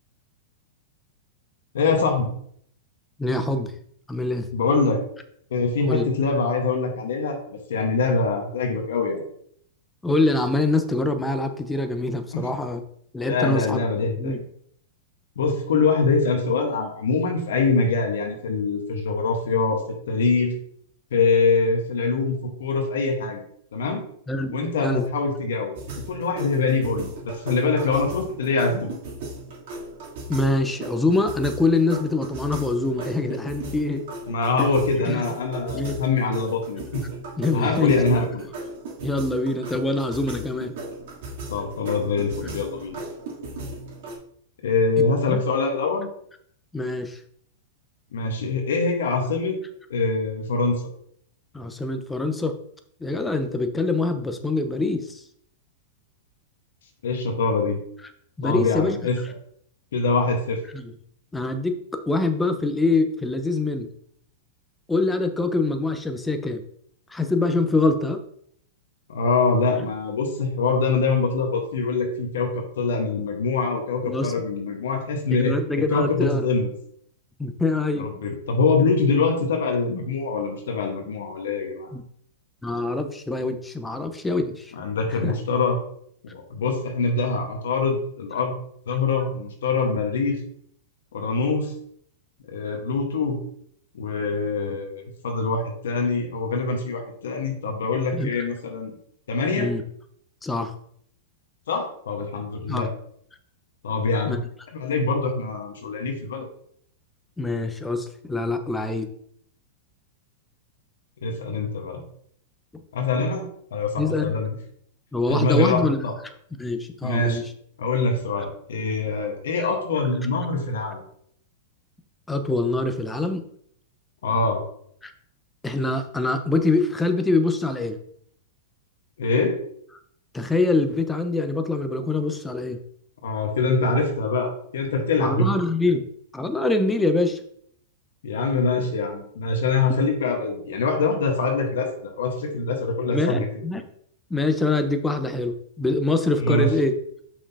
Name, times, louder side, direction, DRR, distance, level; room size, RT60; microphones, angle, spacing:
voice 1, 1.7-2.3 4.5-5.0 5.5-7.4 7.7-9.2 12.3-12.5 13.2-14.4 15.4-20.6 21.1-23.4 23.7-24.0 24.5-25.7 26.1-28.9 34.3-37.0 37.5-38.4 41.5-42.9 44.6-46.1 48.1-49.6 49.9-50.8 57.0-57.8 58.4-59.2 59.9-60.6 69.1-72.5 72.8-75.5 75.9-76.7 78.0-81.9 84.7-85.8 86.3-88.5 88.9-90.4 91.1-91.7 92.5-93.4 93.9-98.9 99.3-99.7 101.7-102.9 103.8-104.4 104.7-106.5 111.2-112.0 112.9-114.5 115.3-116.1 117.0-117.4 117.8-121.0 124.2-124.6 129.2-129.6 133.2-135.5 138.2-143.5 146.4-146.7, left 4 dB, 75° left, 2 dB, 1.2 m, -24 dB
voice 2, 3.2-3.7 4.1-4.5 5.8-6.1 10.0-12.8 13.1-13.8 14.2-14.4 24.3-25.0 30.3-34.1 34.6-34.7 35.1-35.2 35.7-35.9 37.4-38.2 39.0-40.8 45.0-45.4 46.7-47.2 51.5-52.5 53.0-55.2 58.4-58.9 60.7-60.9 61.3-63.9 64.9-66.6 67.1-68.2 74.0-74.3 75.4-76.5 77.4-78.1 81.9-82.0 82.6-84.7 85.1-85.3 98.1-98.3 99.5-99.8 100.4-100.7 102.7-102.9 104.2-104.4 107.4-109.1 114.0-114.4 115.1-116.0 116.6-117.5 122.3-123.4 125.0-125.1 125.6-128.0 130.3-132.8 135.2-136.0 136.3-137.4 143.1-143.8 144.3-146.9, left 2 dB, 10° left, 8 dB, 0.8 m, -24 dB
sound 1, 25.8-44.2, right 2 dB, 65° right, 2.8 m, -37 dB
6.3 x 5.8 x 2.7 m, 0.66 s
hypercardioid pair, 110°, 0 cm